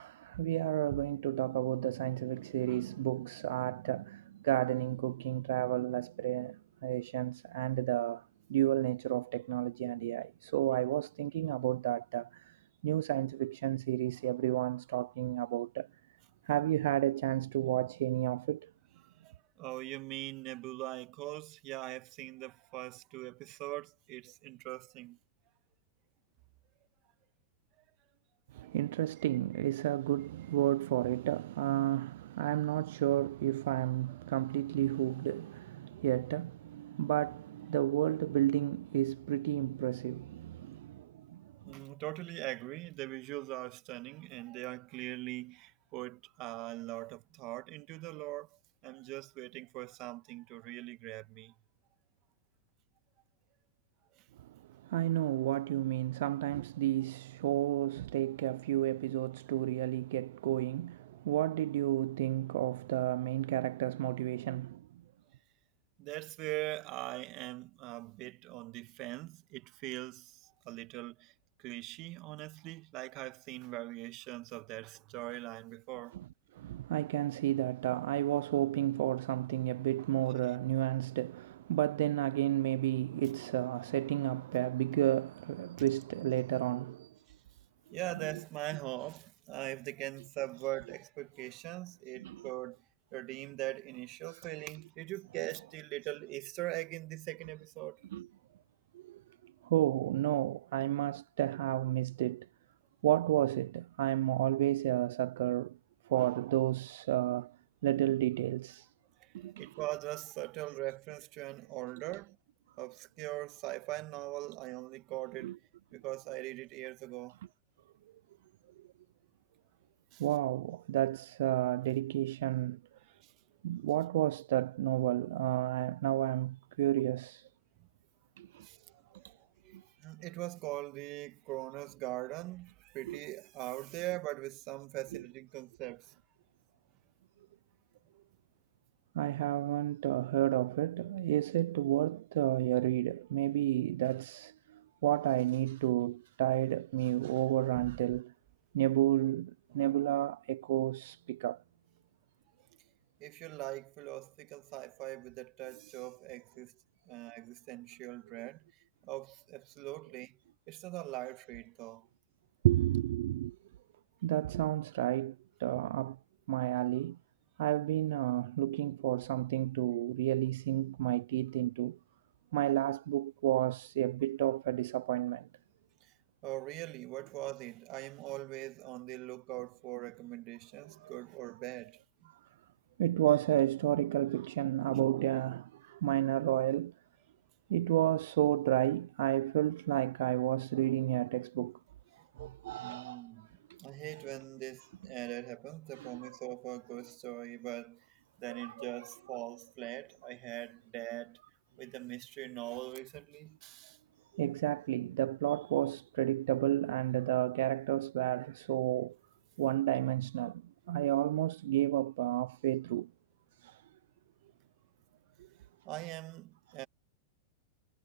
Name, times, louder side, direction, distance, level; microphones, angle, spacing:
voice 1, 0.0-8.2 8.5-12.6 12.8-15.9 16.4-18.7 28.5-41.7 54.8-64.8 76.1-76.2 76.6-87.1 88.2-88.3 92.2-92.5 94.3-94.4 98.1-98.3 98.9-99.2 99.6-102.5 103.0-105.8 106.1-107.5 107.8-108.9 109.3-109.8 115.4-115.6 120.2-122.8 123.6-127.5 128.4-128.7 129.7-129.8 133.1-133.2 135.1-135.2 139.1-148.3 148.7-151.6 162.6-163.6 164.2-166.2 166.5-167.2 167.6-172.0 172.5-175.5 180.8-181.2 183.0-186.9 187.7-191.8 192.4-193.2 193.7-193.8 195.9-196.4 198.5-198.9 204.3-209.1 209.6-210.6 210.9-213.1 213.6-213.8, right 14 dB, 70° right, 0.5 m, -31 dB
voice 2, 19.6-25.2 41.6-48.5 48.8-51.5 66.0-71.3 71.6-76.2 87.9-92.8 93.1-98.0 109.6-112.4 112.8-115.5 115.9-117.3 120.1-120.2 128.6-128.8 129.1-129.2 129.6-136.1 147.7-147.9 153.2-156.7 157.1-158.6 159.0-160.4 160.7-162.0 165.7-165.8 176.4-182.3 192.8-193.5 193.8-198.0 198.4-201.4 201.8-204.0 215.9-216.9, right 20 dB, 45° right, 2.0 m, -42 dB
hypercardioid pair, 125°, 0 cm